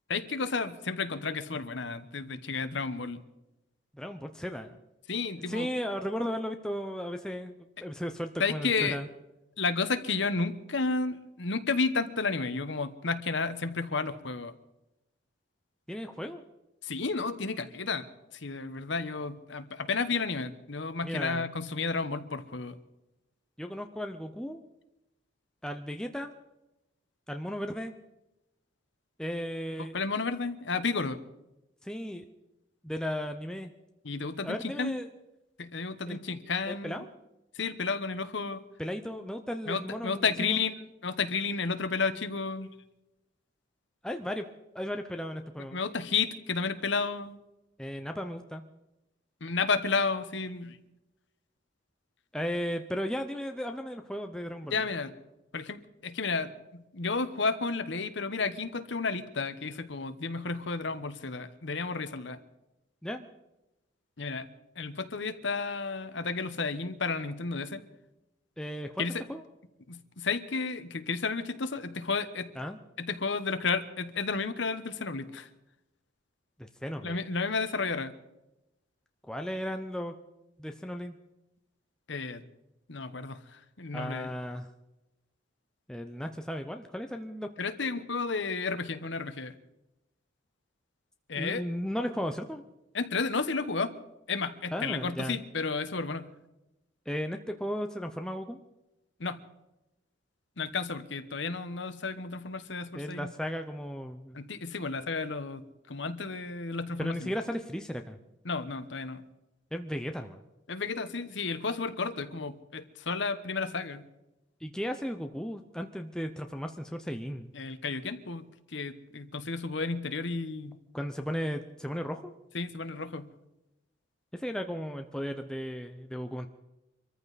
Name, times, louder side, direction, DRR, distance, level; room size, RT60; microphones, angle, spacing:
voice 1, 0.1-3.2 5.1-5.7 8.4-9.0 9.6-14.5 16.8-18.0 18.3-22.8 29.9-31.2 34.0-35.0 35.6-37.0 37.5-38.6 39.7-42.7 45.7-47.4 49.4-50.8 54.7-55.1 55.5-62.4 64.2-64.5 64.8-67.8 69.0-69.2 69.9-72.5 73.0-75.5 77.0-78.1 82.1-82.4 82.9-84.3 87.6-89.5 91.3-91.6 92.9-93.9 94.3-96.3 99.2-99.4 100.6-103.3 104.3-105.6 105.9-107.3 108.4-109.2 110.7-114.0 117.5-120.7 122.5-123.3, left 4 dB, 65° left, 10 dB, 1.1 m, -32 dB
voice 2, 3.9-4.8 5.5-9.1 15.9-16.4 21.0-21.5 23.6-24.6 25.6-26.3 27.3-27.9 29.2-30.0 31.8-32.3 32.8-33.7 34.4-35.1 36.1-36.2 36.7-37.1 38.8-40.2 40.5-40.6 44.0-44.4 44.7-45.8 47.8-48.6 52.3-54.8 63.0-63.3 68.6-69.0 69.3-69.4 72.6-72.8 76.6-77.2 79.3-80.1 80.6-81.2 83.9-84.7 85.9-87.5 91.4-92.6 94.7-95.4 97.1-98.6 103.0-104.4 107.0-108.2 109.7-110.4 114.6-117.5 120.9-122.3 124.3-126.5, equal, 5° left, 5 dB, 0.7 m, -35 dB
24.5 x 14.0 x 4.1 m, 0.94 s
head